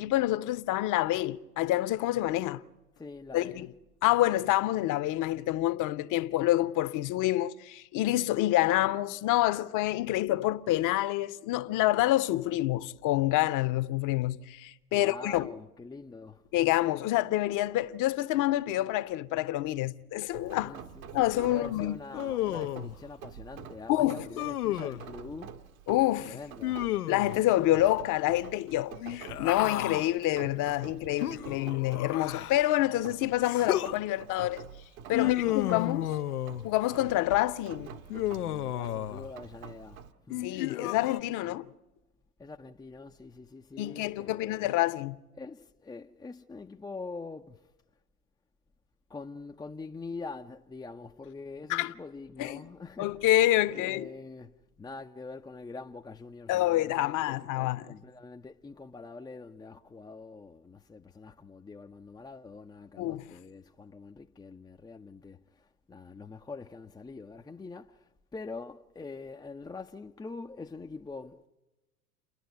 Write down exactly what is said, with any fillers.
Y pues nosotros estábamos en la B, allá no sé cómo se maneja. Sí, la B. Ah, bueno, estábamos en la B, imagínate un montón de tiempo, luego por fin subimos y listo, y ganamos. No, eso fue increíble, fue por penales. No, la verdad lo sufrimos, con ganas lo sufrimos. Pero bueno, Wow, qué lindo. llegamos. O sea, deberías ver, yo después te mando el video para que, para que lo mires. Es un, Sí, no, sí. no, es Debe haber sido un, una, una definición apasionante, ¿ah? Porque uf, yo hubiera escuchado el Perú. uf. Tremendo. La gente se volvió loca, la gente y yo. No, increíble, de verdad, increíble, increíble, hermoso. Pero bueno, entonces sí pasamos a la Copa Libertadores. Pero mire, jugamos, jugamos contra el Racing. Contra Puro Avellaneda. Sí, es argentino, ¿no? Es argentino, sí, sí, sí, ¿Y qué? sí. ¿Tú qué opinas de Racing? Es, eh, es un equipo con, con dignidad, digamos, porque es un equipo digno. Ok, ok. Eh, nada que ver con el gran Boca Juniors, No, obviamente. jamás, Es un campo jamás. completamente incomparable donde has jugado, no sé, personas como Diego Armando Maradona, Carlos Uf, Tevez, Juan Román Riquelme, realmente nada, los mejores que han salido de Argentina. Pero eh, el Racing Club es un equipo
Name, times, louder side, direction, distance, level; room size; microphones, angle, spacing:
voice 1, 0.0-2.6 3.3-3.7 4.0-15.5 16.5-20.8 21.1-22.0 23.9-24.2 25.9-26.4 27.1-34.6 35.1-36.1 36.6-37.9 40.3-41.7 43.8-45.2 51.7-51.9 52.4-52.6 53.0-54.1 56.5-57.9 63.0-63.3, left 15 dB, 45° left, 1.0 m, -27 dB
voice 2, 3.0-3.7 14.9-16.4 20.6-25.6 26.2-26.8 31.1-31.6 35.2-36.0 38.4-40.0 40.3-40.5 41.4-41.6 42.4-44.7 45.4-47.7 49.1-53.2 53.7-71.5, left 4 dB, 10° left, 0.6 m, -44 dB
Rain, 20.3-40.1, right 7 dB, 65° right, 1.8 m, -47 dB
Human voice, 22.1-23.0 24.4-25.1 26.6-27.4 29.0-30.1 31.2-32.7 33.4-34.0 35.1-36.7 38.1-39.3 40.3-41.2, left 13 dB, 85° left, 0.8 m, -32 dB
29.5 x 11.0 x 9.3 m
hypercardioid pair, 90°, 44 cm